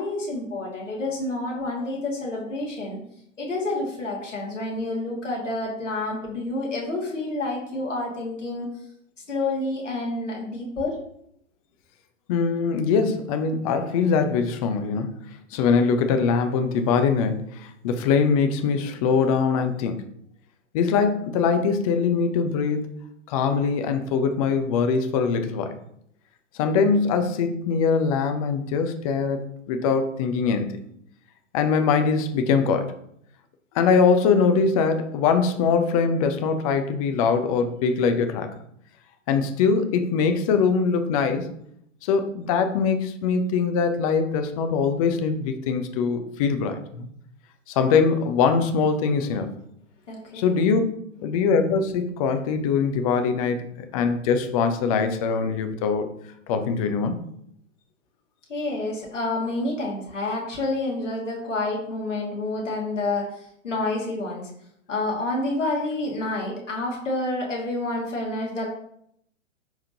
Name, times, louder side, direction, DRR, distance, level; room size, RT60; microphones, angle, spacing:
voice 1, 0.0-3.0 3.4-8.7 9.3-11.0 50.1-50.5 58.5-64.5 64.9-68.7, left 2 dB, 70° left, -2 dB, 2.1 m, -28 dB
voice 2, 12.3-15.1 15.5-20.0 20.7-22.9 23.3-25.7 26.5-30.8 31.5-32.9 33.7-38.5 39.3-41.5 42.0-47.1 47.7-49.5 50.3-50.8 51.2-56.1 56.5-57.2, left 5 dB, 30° left, 8 dB, 0.7 m, -22 dB
10.5 x 3.7 x 2.8 m, 0.71 s
figure-of-eight pair, 110°, 38 cm